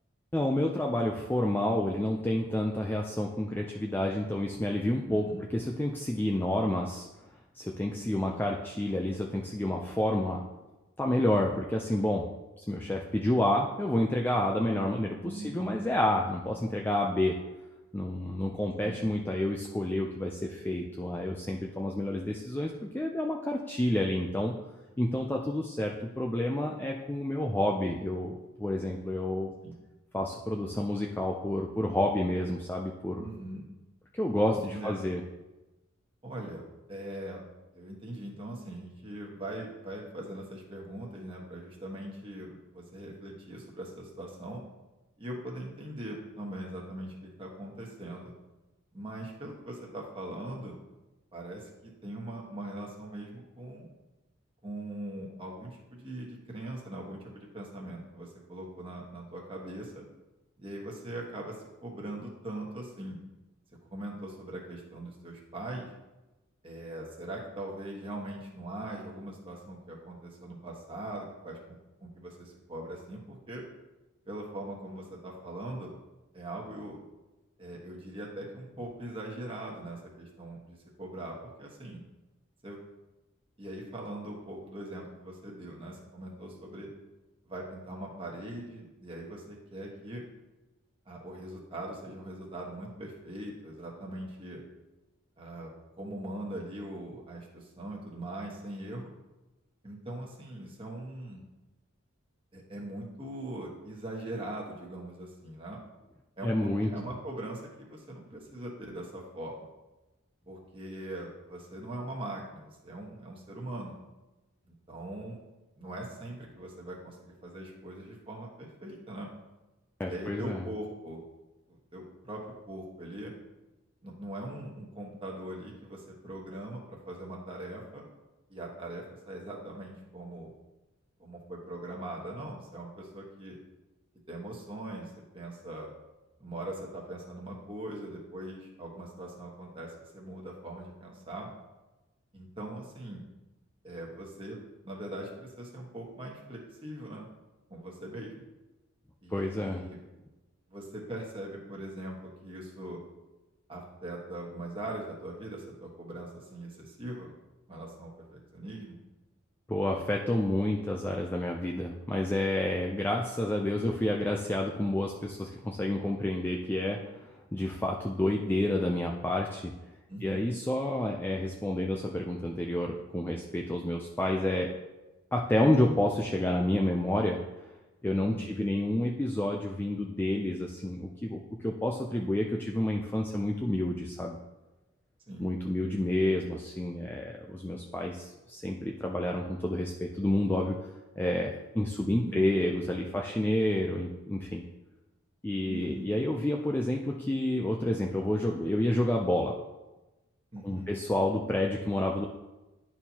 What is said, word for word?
Não, o meu trabalho formal, ele não tem tanta reação com criatividade, então isso me alivia um pouco, porque se eu tenho que seguir normas, se eu tenho que seguir uma cartilha ali, se eu tenho que seguir uma fórmula, tá melhor, porque assim, bom, se meu chefe pediu A, eu vou entregar A da melhor maneira possível, mas é A, não posso entregar A B. Não, não compete muito a eu escolher o que vai ser feito, eu sempre tomo as melhores decisões, porque é uma cartilha ali, então, então tá tudo certo. O problema é com o meu hobby. Eu, por exemplo, eu faço produção musical por, por hobby mesmo, sabe? Por, Uhum. porque eu gosto de Olha, fazer. olha, é, eu entendi. Então, assim, a gente vai, vai fazendo essas perguntas, né, para justamente você refletir sobre essa situação e eu poder entender também exatamente o que está acontecendo. Mas pelo que você está falando, parece que tem uma, uma relação mesmo com, com algum tipo de, de crença, né? Algum tipo de pensamento que você colocou na, na tua cabeça e aí você acaba se cobrando tanto assim. Você comentou sobre a questão dos seus pais. É, será que talvez realmente não haja alguma situação que aconteceu no passado que faz com, com que você se cobre assim? Porque, pela forma como você está falando, é algo, é, eu diria até que um pouco exagerado nessa questão de se cobrar. Porque, assim, você, e aí falando um pouco do exemplo que você deu, né? Você comentou sobre vai pintar uma parede e aí você quer que ah, o resultado seja um resultado muito perfeito, exatamente ah, como manda ali o, a instrução e tudo mais, sem erro. Então, assim, isso é um é, é muito exagerado, digamos assim, né? É, É um, é muito. uma cobrança que você não precisa ter dessa forma, porque você não é uma máquina, você é um, é um ser humano. Então, não é sempre que você vai conseguir fazer as coisas de forma perfeita, né? É, E aí o pois teu é. corpo, o teu próprio corpo, ele não não é um, um computador ali que você programa para fazer uma tarefa e a tarefa sai exatamente como, como foi programada. Não, você é uma pessoa que, que tem emoções, você pensa, uma hora você está pensando uma coisa, depois alguma situação acontece que você muda a forma de pensar. Então, assim, é, você, na verdade, precisa ser um pouco mais flexível, né? Com você mesmo. Pois é. E você percebe, por exemplo, que isso afeta algumas áreas da tua vida, essa tua cobrança assim excessiva com relação ao perfeccionismo? Pô, afetam muitas áreas da minha vida, mas é, graças a Deus eu fui agraciado com boas pessoas que conseguem compreender que é de fato doideira da minha parte. E Uhum, aí só é, respondendo a sua pergunta anterior com respeito aos meus pais, é até onde eu posso chegar na minha memória, eu não uhum, tive nenhum episódio vindo deles, assim, o que, o que eu posso atribuir é que eu tive uma infância muito humilde, sabe? sim, Muito humilde mesmo, assim, é, os meus pais sempre trabalharam com todo o respeito do mundo, óbvio, é, em subempregos, ali, faxineiro, en- enfim. E, uhum, e aí eu via, por exemplo, que, outro exemplo, eu, vou, jo- eu ia jogar bola com o uhum, pessoal do prédio que morava do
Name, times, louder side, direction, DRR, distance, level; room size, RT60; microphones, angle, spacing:
voice 1, 0.3-7.1 7.5-10.4 11.0-12.3 12.6-17.4 17.9-24.6 25.0-29.5 30.1-33.2 34.1-35.2 106.4-106.9 120.0-120.6 149.3-149.8 159.7-169.7 170.2-174.7 175.3-177.6 178.0-184.4 185.4-190.8 191.2-194.6 195.4-199.6 200.6-202.3, left 1 dB, 10° left, 0 dB, 0.3 m, -29 dB
voice 2, 5.1-5.4 8.2-8.4 15.2-15.9 18.8-19.1 29.6-29.7 33.2-33.6 34.5-35.0 36.2-36.6 36.9-37.4 37.7-44.6 45.2-48.3 48.9-50.8 51.3-53.9 54.6-60.1 60.6-63.2 63.9-65.9 66.6-71.7 72.0-73.6 74.3-75.9 76.3-77.0 77.6-82.0 82.6-82.8 83.6-86.9 87.5-90.2 91.1-94.6 95.4-95.7 96.0-99.1 99.8-101.5 102.5-105.8 106.4-109.7 110.5-113.9 114.7-115.4 115.8-119.3 120.1-121.2 121.7-123.3 124.0-128.1 128.5-130.5 131.2-133.6 134.3-135.9 136.4-141.5 142.3-143.2 143.8-147.3 147.7-148.4 149.2-150.0 150.7-153.0 153.7-157.3 157.7-159.0 170.1-170.4 178.3-178.7 185.3-185.5 192.0-192.4 195.7-196.1 200.5-200.9, right 1 dB, 25° right, -2 dB, 1.2 m, -41 dB
11.0 x 4.4 x 2.8 m, 1.1 s
head